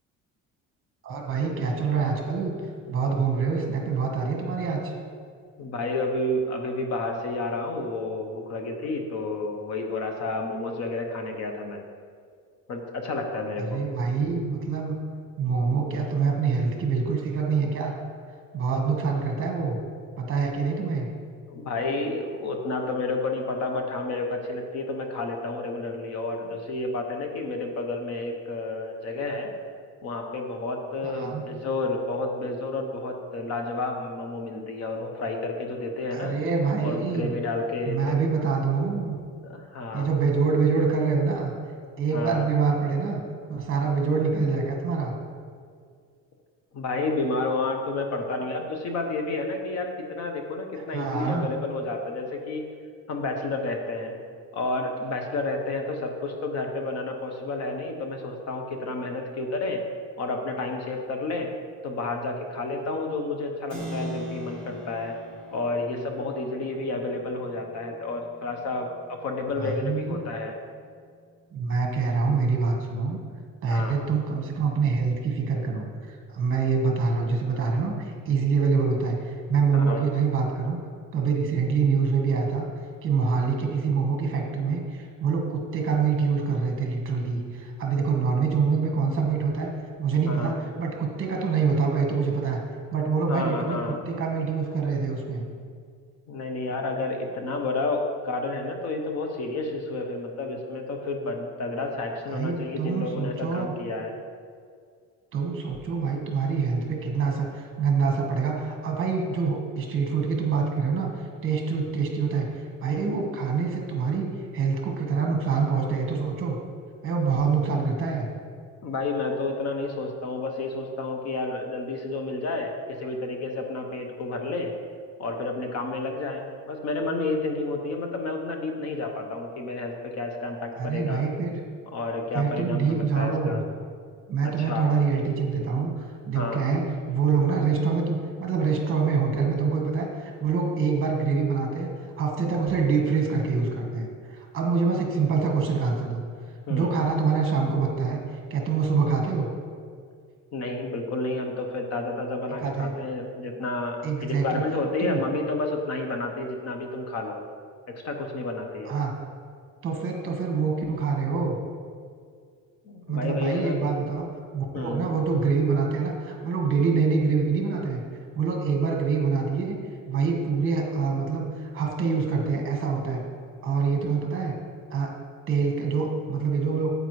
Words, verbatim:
और भाई क्या चल रहा है आजकल? बहुत घूम रहे हो, स्नैप पे बहुत आ रही है तुम्हारी आज। भाई अभी अभी भी बाहर से ही आ रहा हूँ। वो भूख लगी थी तो वही थोड़ा सा मोमोज वगैरह खाने गया था मैं। पर अच्छा लगता है मेरे को। अरे भाई मतलब मोमो, क्या तुम्हें अपनी हेल्थ की बिल्कुल फिक्र नहीं है क्या? बहुत नुकसान करता है वो, पता है कि नहीं तुम्हें? भाई उतना तो मेरे को नहीं पता, बट हाँ मेरे को अच्छी लगती है तो मैं खा लेता हूँ रेगुलरली। और दूसरी ये बात है ना कि मेरे बगल में एक अ, जगह है। वहाँ पे बहुत हाँ हाँ। अ, बेजोर बहुत बेजोर और बहुत लाजवाब मोमो मिलती है, और वो फ्राई करके जो देते हैं ना, अरे और भाई ग्रेवी डाल के मैं तो। भी बता दूं, ये जो हाँ बेजोड़ बेजोड़ कर रहे हो ना, एक बार हाँ। बीमार पड़े ना तो सारा बेजोड़ निकल जाएगा तुम्हारा। भाई बीमार वमार तो मैं पड़ता नहीं यार। दूसरी बात ये भी है ना कि यार कितना देखो ना, कितना इजीली हाँ अवेलेबल हो जाता है। जैसे कि हम बैचलर रहते हैं, और बैचलर रहते हैं तो सब कुछ तो घर पे बनाना पॉसिबल है नहीं, तो मैं सोचता हूँ कितना मेहनत क्यों करें और अपना टाइम सेव कर लें। तो बाहर जाके खा लेता हूँ जो मुझे अच्छा लगता है जब भी मन करता है। और ये सब बहुत इजीली भी अवेलेबल हो जाता है, और थोड़ा सा अफोर्डेबल वगैरह भी भाई, होता है। मैं कह रहा हूँ मेरी बात सुनो। पहले हाँ तुम कम से कम अपने हेल्थ की फिक्र करो। अब मैं ये बता रहा हूँ, जैसे बता रहा हूँ इजीली अवेलेबल होता है। मैं मोमो हाँ की अगर बात करूँ तो अभी रिसेंटली न्यूज में भी आया था कि मोहाली के किसी मोमो की फैक्ट्री में वो लोग कुत्ते का मीट यूज कर रहे थे लिटरली। अभी देखो, नॉनवेज मोमो में कौन सा मीट होता है मुझे नहीं पता, हाँ बट कुत्ते का तो नहीं होता होगा, ये तो मुझे पता है। बट वो लोग भाई हाँ लिटरली हाँ। कुत्ते का मीट यूज कर रहे थे उसमें। नहीं नहीं यार, अगर इतना बड़ा कारण है ना तो ये तो बहुत सीरियस इशू है फिर। मतलब इसमें तो फिर बन- तगड़ा सा एक्शन होना भाई चाहिए जिन तुम लोगों ने ऐसा सोचो, काम किया है। तुम सोचो भाई तुम्हारी हेल्थ पे कितना असर, गंदा असर पड़ेगा। और भाई जो स्ट्रीट फूड की तुम बात कर रहे हो ना, टेस्ट टेस्टी होता है, भाई वो खाने से तुम्हारी हेल्थ को कितना नुकसान पहुंचता है ये तो सोचो। भाई वो बहुत नुकसान करता है। भाई मैं तो इतना नहीं सोचता हूँ, बस ये सोचता हूँ कि यार जल्दी से जो मिल जाए किसी भी तरीके से अपना पेट को भर ले और फिर अपने काम में लग जाए। बस मेरे मन में यही थिंकिंग होती है। मतलब मैं उतना डीप नहीं जा पाता हूँ कि मेरे हेल्थ पे क्या इसका इम्पैक्ट अरे पड़ेगा भाई फिर और क्या फिर तुम परिणाम हो डीप सकता है जाओ, इसका। मैं तुम्हें अच्छा। थोड़ा रियलिटी चेक देता हूँ। देखो क्या हाँ है, वो लोग ना रेस्टोरेंट में, तुम मतलब रेस्टोरेंट में होटल में तुमको ही पता है, वो लोग एक बार ग्रेवी बनाते हैं, हफ्ते तक उसे डीप फ्रीज करके यूज करते हैं। अब मुझे बस एक सिंपल सा क्वेश्चन का आंसर दो। जो हम्म। खाना तुम्हारे शाम को बचता है, क्या तुम वो सुबह खाते हो? नहीं बिल्कुल नहीं, हम तो फिर ताजा ताजा नहीं बना के खाते। खाते हैं जितना एग्जैक्टली रिक्वायरमेंट होती है। तो मम्मी तो बस उतना ही बनाती है जितना भी तुम खा लो, एक्स्ट्रा कुछ नहीं बनाती है। हाँ, तो फिर तो फिर वो क्यों खा रहे हो? भाई मतलब वही है भाई ना। एक बात बताओ, वो लोग हम्म। ना वो जो ग्रेवी बनाते हैं ना, वो लोग डेली नई नई ग्रेवी नहीं बनाते हैं। वो लोग एक बार ग्रेवी बना दिए, वही पूरे अ, मतलब हफ्ते यूज करते हैं, ऐसा होता है। और ये तुम्हें पता है, अ, तेल का जो मतलब ये जो लोग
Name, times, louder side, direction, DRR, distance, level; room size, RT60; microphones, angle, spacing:
voice 1, 1.0-2.5 2.9-4.9 13.6-14.9 15.4-17.9 18.5-19.8 20.2-21.1 31.0-31.4 36.1-37.3 37.9-39.2 39.9-41.5 42.0-43.2 43.5-45.1 48.4-48.5 50.9-51.5 69.6-70.2 71.5-73.2 73.6-80.8 81.1-82.6 83.0-89.7 90.0-92.6 92.9-95.5 102.3-103.7 105.3-111.1 111.4-112.5 112.8-114.3 114.5-116.6 117.0-118.3 130.7-131.6 132.3-133.6 134.3-141.9 142.2-146.2 146.7-149.5 152.6-152.9 154.0-154.6 155.0-155.2 158.8-159.1 159.8-161.6 163.1-164.3 164.5-168.0 168.4-169.8 170.1-173.2 173.6-174.5 174.9-175.1 175.5-176.9, right 5 dB, 40° right, 1 dB, 1.4 m, -25 dB
voice 2, 5.6-11.8 12.7-13.8 21.5-29.5 30.0-36.3 36.8-38.2 39.4-40.1 42.1-42.5 46.7-52.6 53.1-54.2 54.5-59.8 60.2-61.5 61.8-65.1 65.5-70.6 73.7-74.0 79.7-80.1 90.3-90.6 93.3-94.0 96.3-104.1 118.8-124.7 125.2-131.2 131.9-133.6 134.4-134.9 136.3-136.7 146.7-146.9 150.5-157.4 157.9-158.9 162.8-163.9 164.7-165.1, left 2 dB, 50° left, 4 dB, 0.9 m, -30 dB
Keyboard (musical), 63.7-72.3, left 1 dB, 5° left, 1.6 m, -42 dB
9.2 x 8.1 x 3.2 m, 2.1 s
cardioid pair, 170°, 33 cm